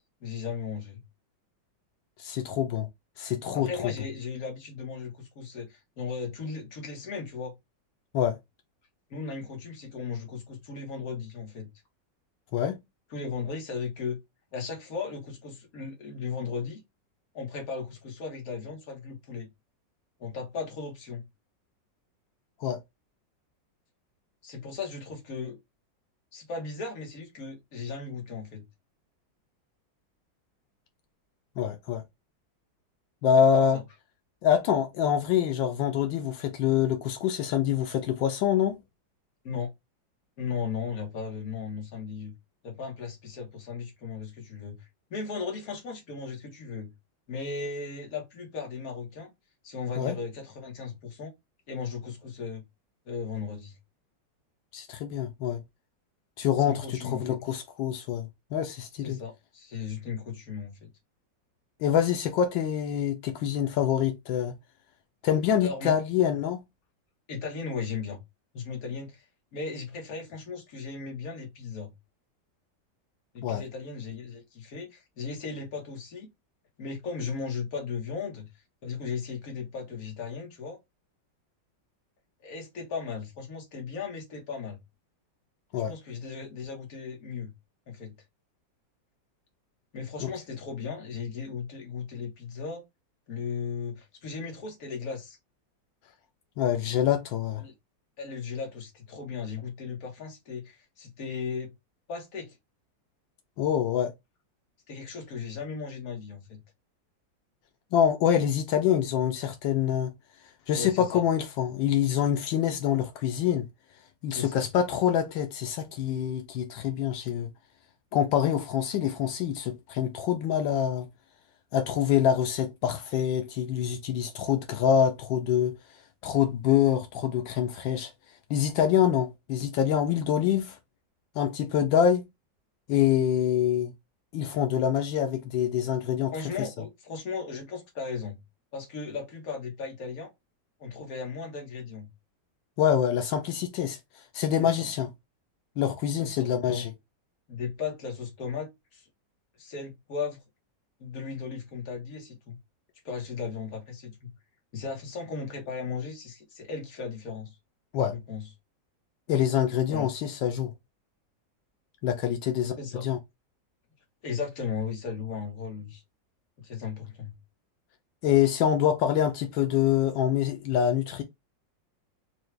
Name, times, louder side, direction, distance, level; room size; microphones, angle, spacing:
voice 1, 0.2-1.0 3.5-7.5 9.1-11.7 13.1-14.2 14.5-16.8 17.3-19.5 20.2-21.3 24.4-25.6 26.3-28.6 33.7-33.8 39.4-39.7 40.4-42.3 42.6-46.9 47.3-49.3 49.6-51.3 51.7-52.6 53.1-53.8 56.7-57.4 59.0-60.9 65.6-65.9 67.3-68.2 68.5-69.2 69.5-71.9 73.3-76.3 76.8-78.5 78.8-80.8 82.4-84.8 85.9-87.5 87.9-88.1 89.9-92.8 93.3-95.4 97.6-97.7 98.2-101.7 102.1-102.6 104.9-106.6 110.7-111.2 114.3-114.7 136.3-138.4 138.7-140.3 140.8-142.1 144.6-144.9 146.2-146.8 147.5-149.0 149.6-150.4 151.0-152.6 153.0-154.3 154.7-157.5 158.1-158.5 159.9-160.1 162.8-163.0 164.2-166.0 166.6-167.4, left 5 dB, 55° left, 1.5 m, -36 dB
voice 2, 2.2-2.9 3.2-3.9 8.1-8.4 12.5-12.8 22.6-22.8 31.6-32.0 33.2-33.8 34.4-38.8 50.0-50.2 54.7-55.6 56.4-59.2 61.8-64.5 65.2-66.6 73.4-73.6 85.7-85.9 90.2-90.3 96.6-97.6 103.6-104.1 107.9-110.1 110.7-113.7 114.2-117.5 118.1-121.1 121.7-125.8 126.2-128.1 128.5-130.8 131.4-132.2 132.9-133.9 134.3-136.3 136.6-136.7 142.8-144.0 144.3-145.1 145.8-146.9 157.9-158.1 159.3-160.7 162.0-163.2 168.2-171.2, left 9 dB, 80° left, 1.4 m, -25 dB
4.5 x 2.3 x 3.2 m
omnidirectional pair, 2.0 m